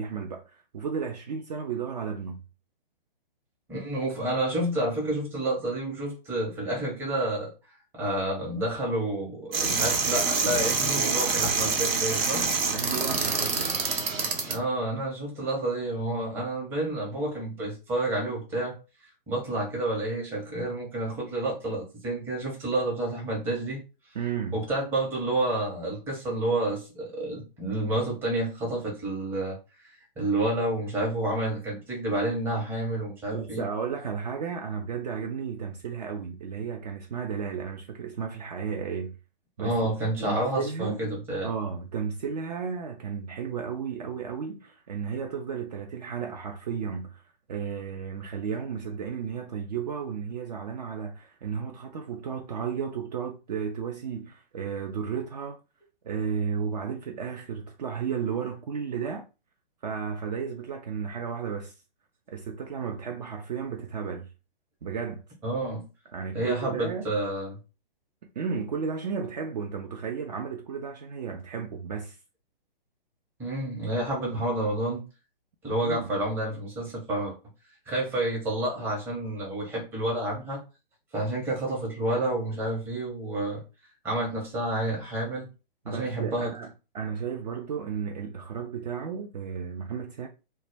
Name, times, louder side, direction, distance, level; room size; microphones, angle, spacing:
voice 1, 0.0-2.4 12.7-14.0 24.1-24.6 33.3-39.1 39.6-41.0 41.4-47.2 47.5-55.6 56.0-59.3 59.8-61.8 62.3-64.3 64.8-65.2 66.1-67.1 68.4-72.2 75.8-76.1 85.9-86.7 86.9-90.3, right 6 dB, 45° right, 0.4 m, -33 dB
voice 2, 3.7-7.5 7.9-12.5 14.5-18.7 19.3-23.8 24.5-29.6 29.8-33.6 39.6-41.5 65.4-65.8 66.3-67.6 73.4-75.0 75.6-77.3 77.9-80.6 81.1-83.6 84.0-85.5 85.9-86.5, right 1 dB, 10° right, 0.6 m, -29 dB
sound 1, 9.5-14.6, right 4 dB, 75° right, 0.7 m, -26 dB
2.1 x 2.0 x 3.2 m
hypercardioid pair, 135°, 29 cm